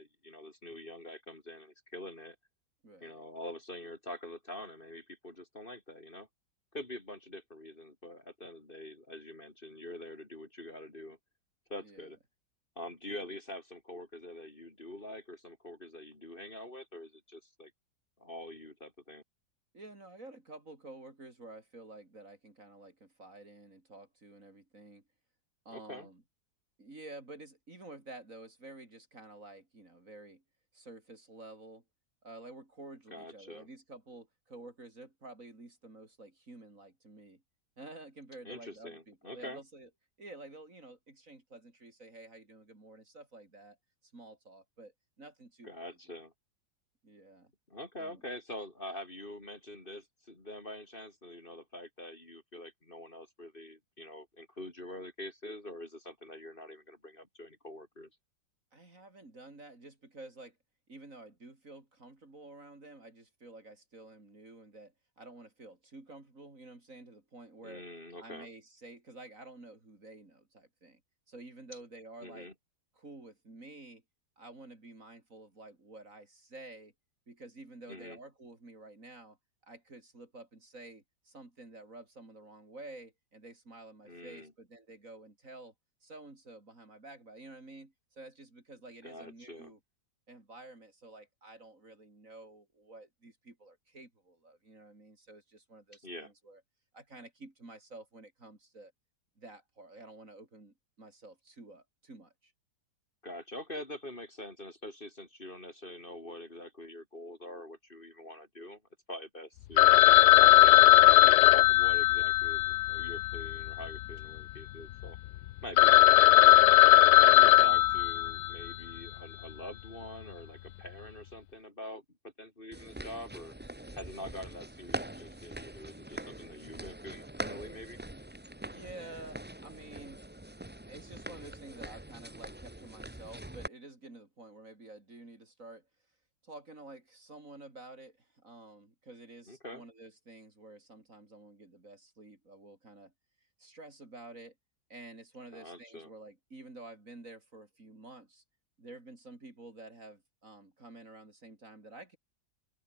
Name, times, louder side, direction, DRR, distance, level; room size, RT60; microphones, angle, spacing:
voice 1, 0.0-2.4 3.0-6.3 6.7-11.2 11.7-12.2 12.8-17.7 18.2-19.2 25.7-26.1 33.1-33.7 38.4-39.6 45.6-46.3 47.7-58.1 67.6-68.5 72.2-72.5 77.9-78.2 84.0-84.5 89.0-89.7 96.0-96.3 103.2-108.8 109.1-110.0 110.3-115.2 115.6-116.7 117.2-123.5 123.9-128.0 139.5-139.8 145.5-146.1, left 1 dB, 30° left, 3.8 m, -45 dB
voice 2, 2.8-3.1 11.8-12.1 19.7-25.0 25.6-26.2 26.8-30.4 30.7-31.8 32.2-37.4 37.8-39.9 40.2-43.8 44.0-46.0 47.0-47.5 48.0-48.2 58.7-60.6 60.9-67.8 68.2-71.0 71.3-72.5 73.0-74.0 74.4-76.9 77.3-79.4 79.6-85.7 86.0-89.8 90.3-96.6 96.9-98.9 99.4-102.5 116.0-116.2 117.5-117.9 128.7-130.2 130.9-135.9 136.4-143.1 143.6-144.6 144.9-148.4 148.8-152.2, right 2 dB, 45° right, 4.7 m, -51 dB
Telephone, 109.8-114.1 114.4-114.5 115.0-115.1 115.5-115.6 115.8-118.7, left 15 dB, 70° left, 1.0 m, -20 dB
sound 1, 122.7-133.7, right 1 dB, 5° right, 1.2 m, -43 dB
open air
omnidirectional pair, 1.9 m